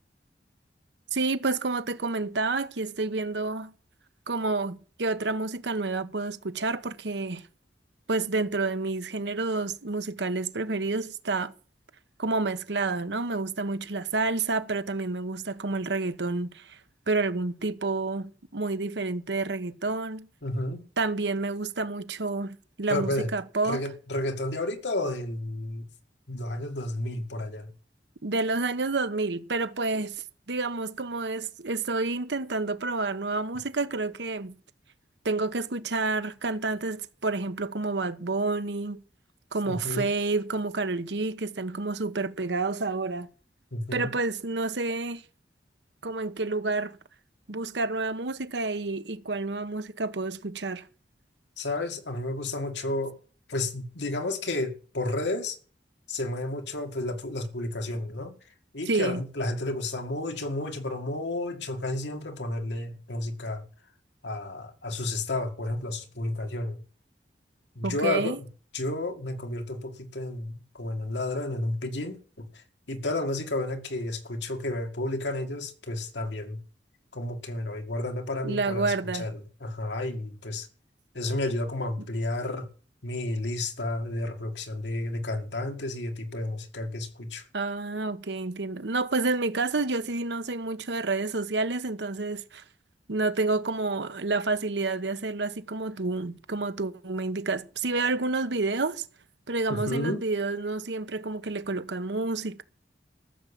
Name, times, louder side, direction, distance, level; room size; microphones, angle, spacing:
voice 1, 1.1-3.7 4.3-7.4 8.1-11.5 12.2-16.8 17.1-20.3 21.0-23.8 28.2-34.6 35.2-39.0 39.5-43.3 43.9-45.2 46.0-47.0 47.5-50.9 58.9-59.2 67.8-68.4 78.4-79.3 87.5-92.6 93.1-99.0 99.5-102.6, right 3 dB, 80° right, 1.0 m, -29 dB
voice 2, 20.4-20.8 22.9-23.3 23.6-25.9 26.3-27.7 39.7-40.0 43.7-44.1 51.6-53.2 53.5-55.6 56.1-58.3 58.7-63.6 64.2-66.8 67.8-68.3 68.7-76.6 77.1-80.7 81.1-82.7 83.0-87.4 99.7-100.2, left 2 dB, 90° left, 2.2 m, -31 dB
14.0 x 7.2 x 8.4 m
head